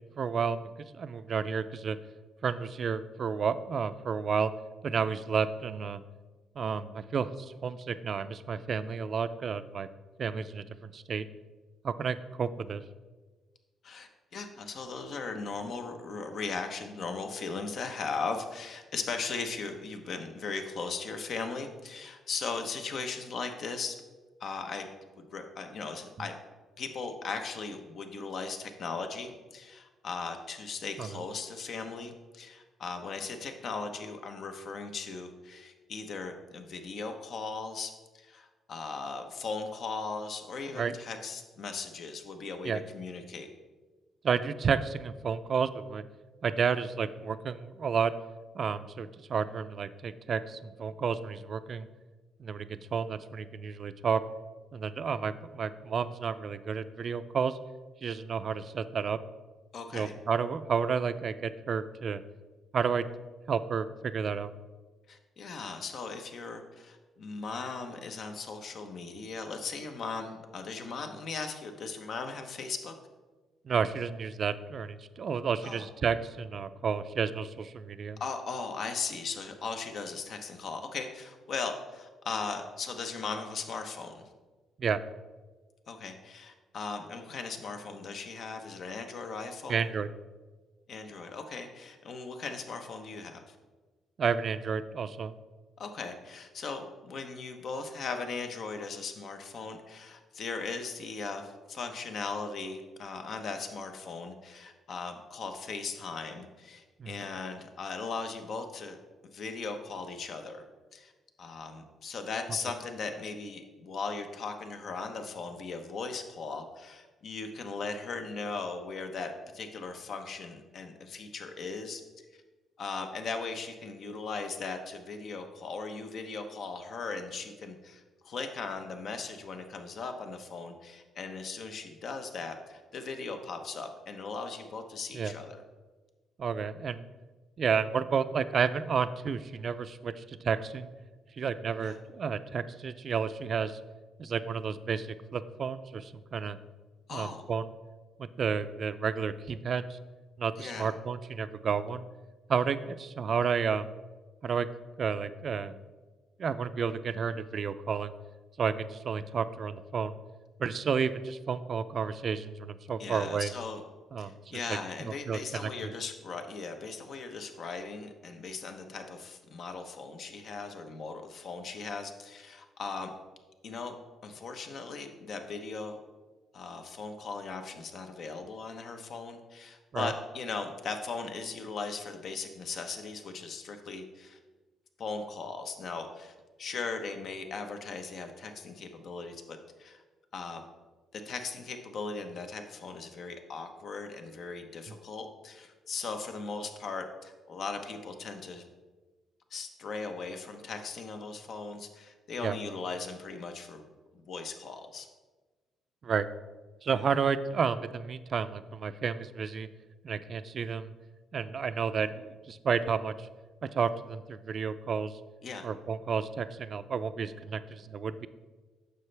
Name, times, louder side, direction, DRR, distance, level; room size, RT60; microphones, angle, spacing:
voice 1, 0.2-2.0 2.4-4.5 4.8-6.0 6.6-9.9 10.2-11.2 11.8-12.8 31.0-31.2 40.8-40.9 42.6-42.8 44.2-46.0 46.4-48.1 48.5-51.9 52.4-54.2 54.7-57.6 58.0-59.2 59.9-62.2 62.7-63.0 63.5-64.5 73.6-78.2 84.8-85.0 89.7-90.1 94.2-95.3 107.0-107.2 135.1-135.3 136.4-137.0 137.6-140.9 141.4-143.8 144.2-146.6 147.1-147.7 148.2-150.0 150.4-152.0 152.5-153.9 154.4-154.7 155.0-155.7 156.4-158.1 158.6-160.2 160.6-163.5 164.1-164.3 165.3-165.9 179.9-180.1 194.9-195.0 202.4-202.6 206.0-206.3 206.8-209.7 210.0-210.9 211.3-213.3 213.6-215.2 215.6-218.3, right 6 dB, 50° right, 13 dB, 0.4 m, -31 dB
voice 2, 13.8-24.0 24.4-24.9 25.2-26.3 26.8-43.5 59.7-60.2 65.1-72.9 75.6-75.9 78.2-84.3 85.9-89.8 90.9-93.6 95.8-109.0 109.3-110.6 110.9-111.1 111.4-122.0 122.3-122.4 122.8-135.6 141.8-142.0 147.1-147.4 150.6-150.9 163.0-163.8 164.2-173.1 173.6-174.0 174.2-176.0 176.5-184.4 185.0-190.0 190.3-190.6 191.1-198.6 199.5-203.8 204.1-205.1 215.4-215.7, left 4 dB, 60° left, 6 dB, 0.9 m, -38 dB
9.2 x 6.7 x 3.3 m, 1.3 s
cardioid pair, 90°, 0 cm